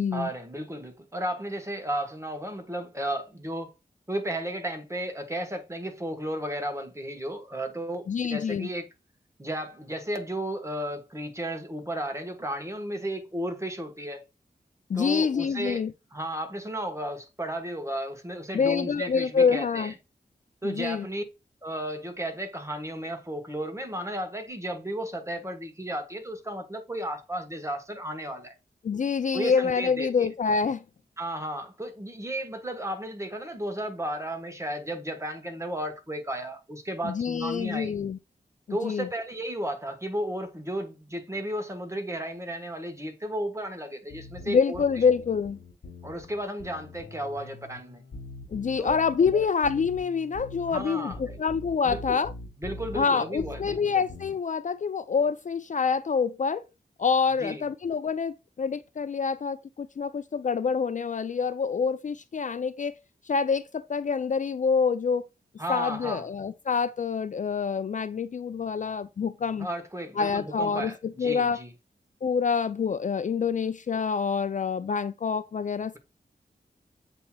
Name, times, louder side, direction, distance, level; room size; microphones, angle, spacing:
voice 1, 0.1-3.7 4.1-8.9 9.4-14.2 14.9-15.8 16.1-19.9 20.6-21.2 21.6-28.6 29.3-30.3 31.2-37.9 38.7-44.8 46.0-48.0 48.8-49.0 49.3-49.5 50.7-51.4 51.8-52.2 52.6-53.9 57.4-57.6 65.6-66.3 69.6-71.7, right 1 dB, 15° right, 1.3 m, -34 dB
voice 2, 8.1-8.7 14.9-15.9 18.5-19.9 20.6-21.1 28.8-30.8 37.0-38.2 38.7-39.1 44.5-45.6 48.5-52.3 52.9-56.6 57.0-62.9 63.3-65.3 65.7-69.7 70.2-71.6 72.2-76.0, left 5 dB, 50° left, 0.4 m, -26 dB
sound 1, 44.1-54.3, left 2 dB, 80° left, 1.5 m, -43 dB
7.8 x 2.9 x 2.3 m
cardioid pair, 50°, 17 cm